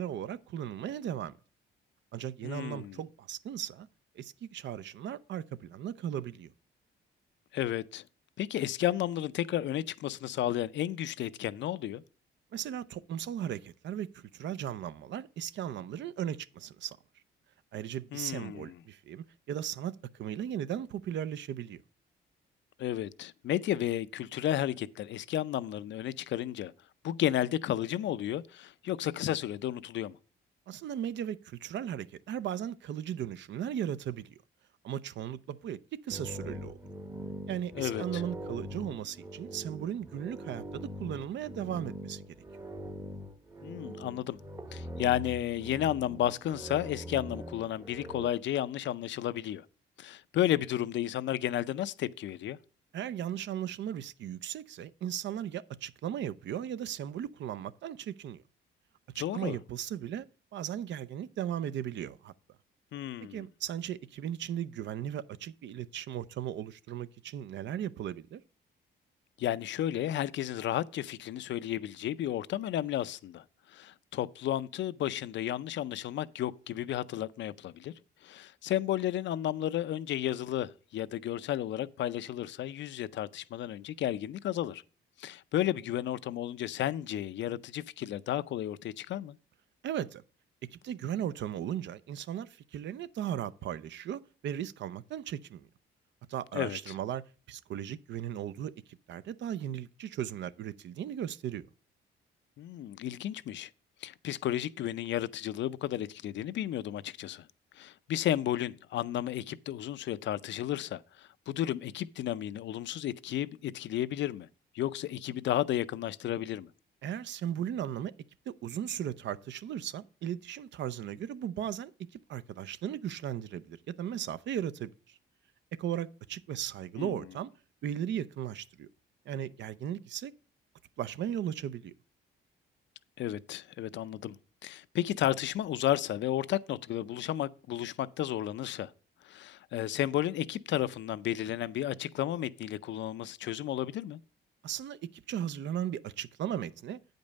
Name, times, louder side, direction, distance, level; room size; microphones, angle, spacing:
voice 1, 0.0-1.3 2.1-3.9 4.1-6.5 12.5-17.0 17.7-21.8 30.7-34.4 34.8-36.8 37.5-42.2 52.9-58.4 59.1-60.3 60.5-62.3 63.2-68.4 89.8-90.2 90.7-95.7 96.3-101.7 117.0-118.1 118.5-121.9 122.3-125.2 125.8-127.5 127.8-128.9 129.3-130.3 131.0-131.9 144.6-147.0, right 10 dB, 65° right, 0.5 m, -37 dB
voice 2, 2.4-3.0 7.5-8.0 8.4-12.0 18.1-18.6 22.8-26.7 27.0-30.2 37.7-38.2 43.6-44.4 44.7-49.6 50.0-52.6 59.2-59.6 62.9-63.4 69.4-73.4 73.7-77.9 78.2-84.8 85.2-89.4 96.5-96.8 102.6-103.7 104.0-107.5 107.8-114.5 114.7-116.7 127.0-127.2 133.2-134.4 134.6-138.9 139.2-144.2, left 12 dB, 65° left, 0.5 m, -33 dB
sound 1, 36.1-48.3, equal, 15° right, 0.8 m, -43 dB
8.7 x 5.3 x 5.2 m
cardioid pair, 90°, 20 cm